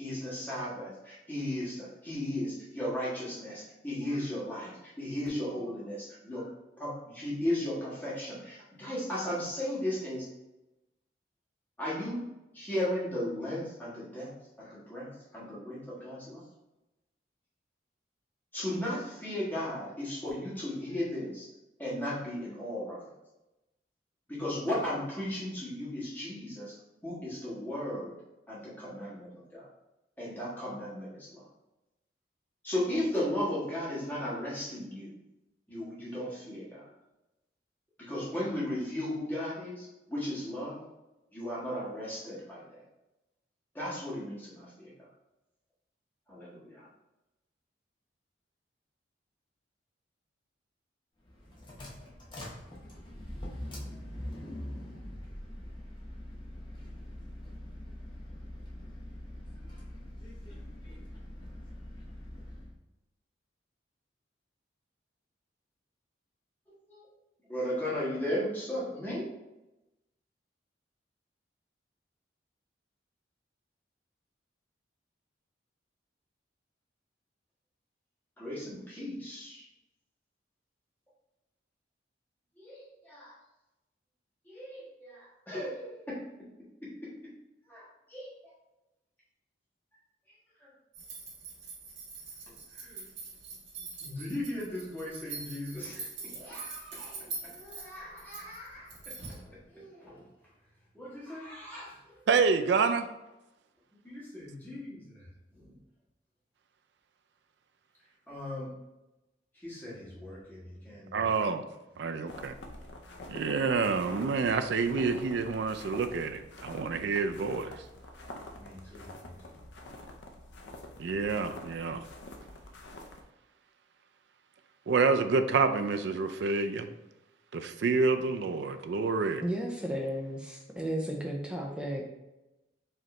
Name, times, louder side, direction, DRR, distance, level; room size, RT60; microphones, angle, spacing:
voice 1, 0.0-6.5 6.8-10.3 11.8-12.2 12.5-14.3 14.6-16.4 18.5-21.5 21.8-23.1 24.3-26.7 27.0-28.1 28.5-29.7 30.2-31.5 32.6-35.1 35.7-36.9 38.0-40.8 41.3-42.8 43.7-44.9 46.3-46.9 66.9-67.1 67.5-69.3 78.4-79.7 82.6-83.4 84.4-86.2 87.7-88.5 90.6-90.7 92.5-93.0 94.0-100.2 100.9-102.2 104.0-105.3 105.5-105.7 108.3-108.7 109.6-111.3 118.6-119.3 119.8-119.9, left 1 dB, 10° left, -8 dB, 1.4 m, -36 dB
sound 1, 51.2-62.8, left 1 dB, 25° left, 0.9 m, -43 dB
sound 2, 90.9-99.4, right 4 dB, 85° right, 1.3 m, -43 dB
voice 2, 102.3-103.1 111.1-111.6 112.0-112.5 113.3-117.7 121.0-122.0 124.9-126.9 127.5-129.4, right 4 dB, 70° right, 8 dB, 0.3 m, -28 dB
Steps on snow, 112.3-123.2, left 1 dB, 75° left, 0.6 m, -47 dB
voice 3, 129.4-132.0, equal, 5° right, -1 dB, 0.4 m, -34 dB
4.7 x 3.0 x 3.2 m, 0.97 s
head